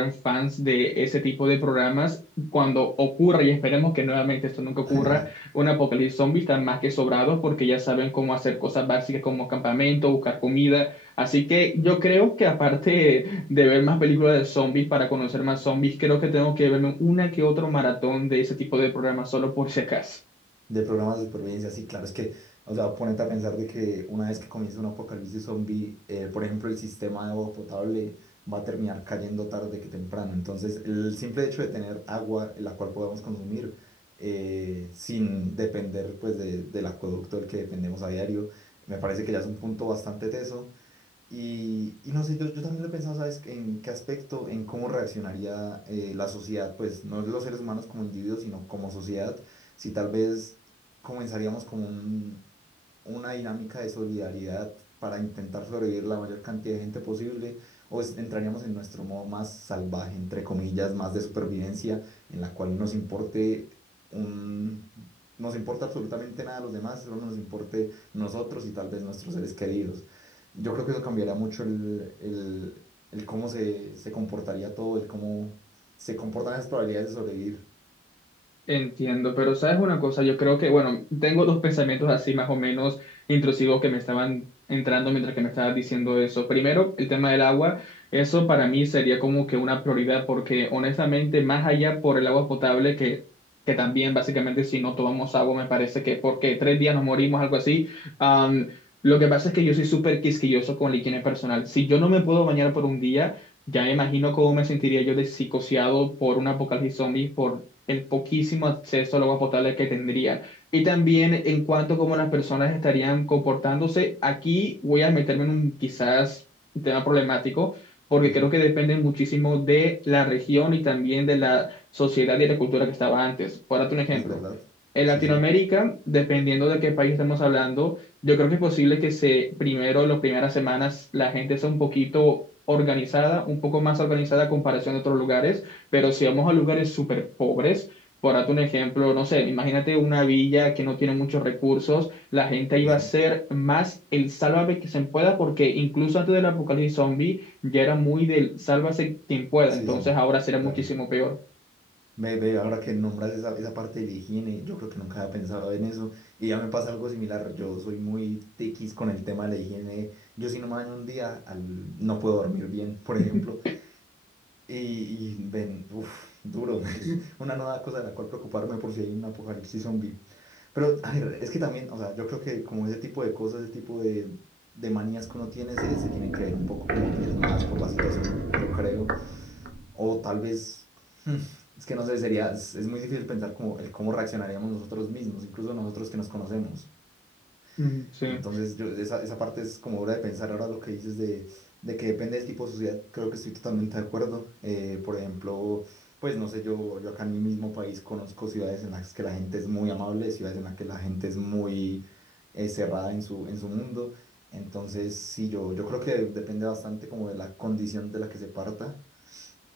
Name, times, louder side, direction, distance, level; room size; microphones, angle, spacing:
voice 1, 0.0-20.2 78.7-84.4 84.7-93.2 93.7-98.8 99.0-107.6 107.9-116.4 116.8-117.8 118.1-124.4 124.9-128.0 128.2-132.4 132.7-151.4 163.3-163.4 187.8-188.4, left 1 dB, 25° left, 0.4 m, -23 dB
voice 2, 4.9-5.2 20.7-28.2 28.5-33.8 34.2-40.7 41.3-50.5 51.0-52.4 53.1-54.7 55.0-63.7 64.1-65.1 65.4-72.8 73.1-75.6 76.0-77.6 118.2-118.5 124.1-124.6 125.1-125.4 142.8-143.1 149.8-150.1 150.6-150.8 152.2-163.6 164.7-174.4 174.7-179.6 179.9-180.8 181.2-186.8 187.7-188.0 188.3-202.0 202.5-204.2 204.5-208.9 209.3-209.5, right 1 dB, 20° right, 0.9 m, -32 dB
Walk footsteps, 175.2-179.9 180.2-180.3, right 2 dB, 60° right, 0.6 m, -30 dB
4.6 x 3.6 x 2.4 m
head